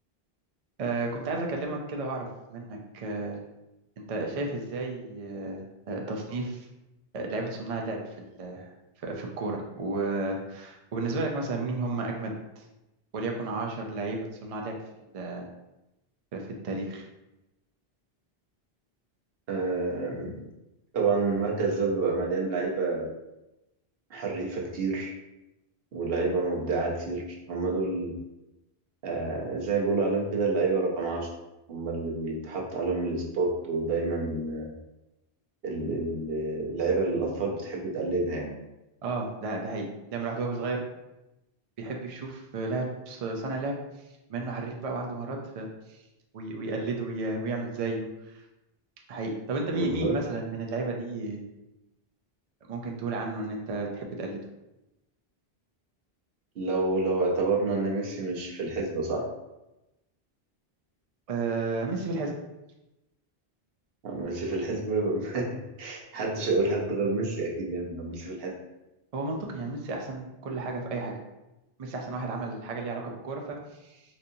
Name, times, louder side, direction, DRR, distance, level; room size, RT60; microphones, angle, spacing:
voice 1, 0.8-3.4 4.0-6.7 7.1-8.7 9.0-12.6 13.1-14.8 15.1-15.5 16.3-17.0 39.0-40.8 41.8-46.0 46.3-48.4 49.1-51.4 52.7-54.4 61.3-62.3 69.1-71.1 71.8-74.0, right 3 dB, 50° right, 1 dB, 0.5 m, -33 dB
voice 2, 19.5-20.3 20.9-23.1 24.1-25.1 25.9-27.2 27.5-28.1 29.0-31.3 31.7-34.7 35.6-38.5 49.7-50.2 56.6-59.3 64.0-68.5, right 3 dB, 70° right, -2 dB, 0.9 m, -28 dB
4.2 x 2.6 x 2.6 m, 0.95 s
omnidirectional pair, 1.1 m